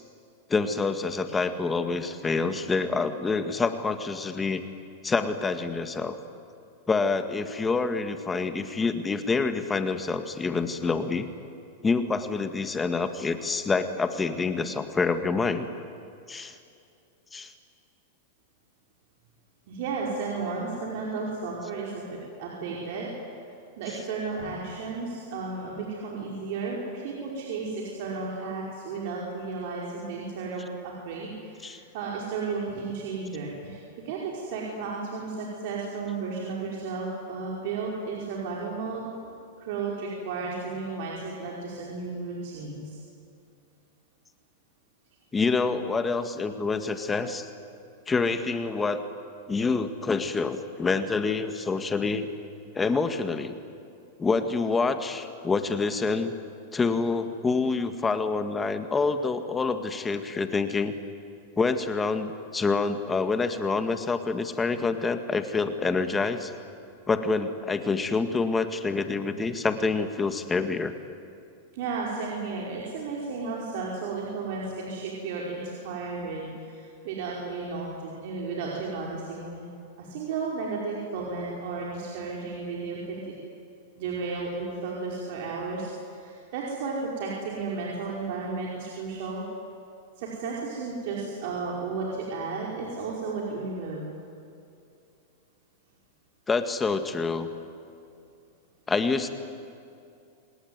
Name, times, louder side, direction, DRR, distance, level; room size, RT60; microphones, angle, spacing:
voice 1, 0.5-4.6 5.0-6.2 6.9-11.3 11.8-15.7 16.3-16.6 17.3-17.5 31.6-31.8 45.3-47.5 48.1-49.0 49.5-52.3 52.7-53.6 54.2-56.3 56.7-60.9 61.6-66.5 67.1-70.9 96.5-97.5 98.9-99.3, left 4 dB, 15° left, 8 dB, 1.9 m, -27 dB
voice 2, 19.7-23.1 23.8-39.3 39.6-43.0 71.7-79.6 80.0-83.3 84.0-89.4 90.2-94.1, right 4 dB, 60° right, -3 dB, 5.1 m, -33 dB
27.5 x 19.0 x 9.7 m, 2.5 s
hypercardioid pair, 125°, 0 cm